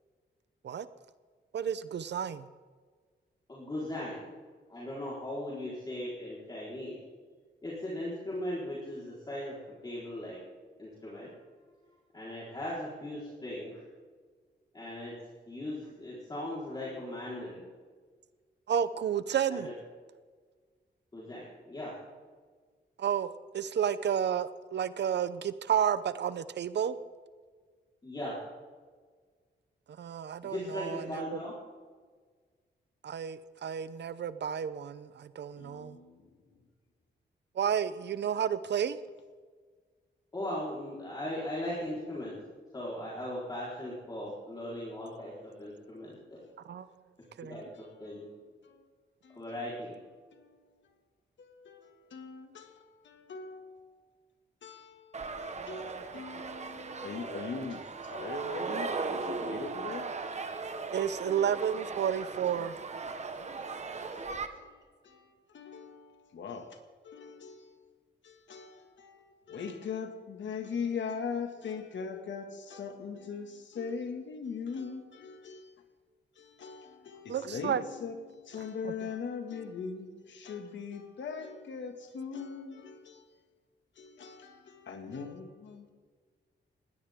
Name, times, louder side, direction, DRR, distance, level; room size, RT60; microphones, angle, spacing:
voice 1, 1.5-2.5 18.7-19.7 23.0-27.0 30.0-31.4 33.0-36.0 37.6-39.0 46.6-46.9 47.4-47.6 60.9-62.8 77.3-77.8, right 8 dB, 70° right, 14 dB, 0.7 m, -31 dB
voice 2, 3.5-4.3 4.7-7.0 7.6-9.5 9.8-10.4 10.8-11.3 12.1-13.8 14.7-15.1 15.5-17.6 19.5-19.7 21.1-21.9 28.0-28.4 30.4-31.5 40.3-42.4 42.7-46.4 47.5-48.3 49.4-49.9, left 1 dB, 20° left, -7 dB, 4.3 m, -38 dB
voice 3, 35.6-36.3 47.7-48.3 48.6-48.9 49.2-49.6 50.3-50.9 51.4-54.0 54.6-60.1 61.1-61.5 62.4-62.5 62.9-64.0 64.6-67.8 68.2-75.7 76.4-83.3 84.0-85.9, left 6 dB, 85° left, 5 dB, 2.1 m, -41 dB
sound 1, 55.1-64.5, right 4 dB, 40° right, 1.3 m, -38 dB
20.5 x 17.0 x 3.7 m, 1.5 s
wide cardioid pair, 145°, 19 cm